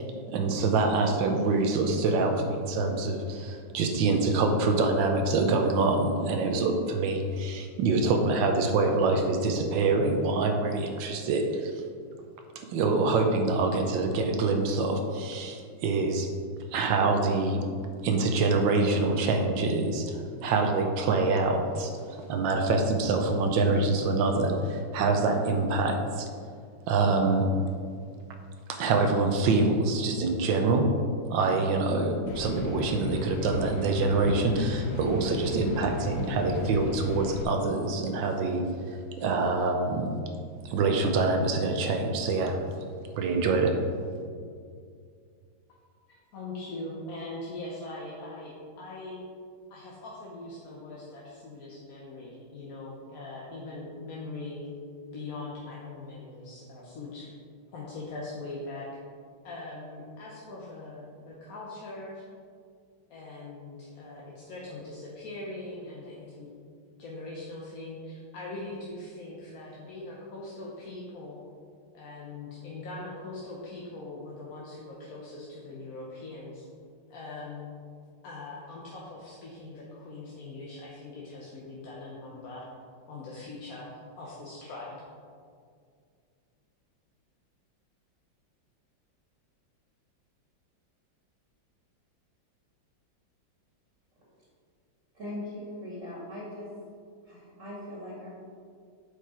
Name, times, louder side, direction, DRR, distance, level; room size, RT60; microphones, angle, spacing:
voice 1, 0.0-11.7 12.6-16.3 16.7-17.6 18.0-21.9 22.3-26.3 26.9-27.5 28.7-30.9 31.3-40.1 40.6-42.6 43.2-43.8, right 3 dB, 80° right, 4 dB, 1.4 m, -25 dB
sound 1, 32.3-37.4, left 3 dB, 75° left, 0.6 m, -35 dB
voice 2, 46.1-49.2 49.7-54.7 55.1-57.3 57.7-58.9 59.4-62.2 63.1-66.5 67.0-71.4 71.9-76.6 77.1-77.7 78.2-82.7 83.1-85.0, left 2 dB, 55° left, -5 dB, 1.3 m, -41 dB
voice 3, 95.1-96.7 97.2-98.3, left 1 dB, 45° right, -6 dB, 2.1 m, -40 dB
8.3 x 5.0 x 4.3 m, 2.2 s
omnidirectional pair, 2.1 m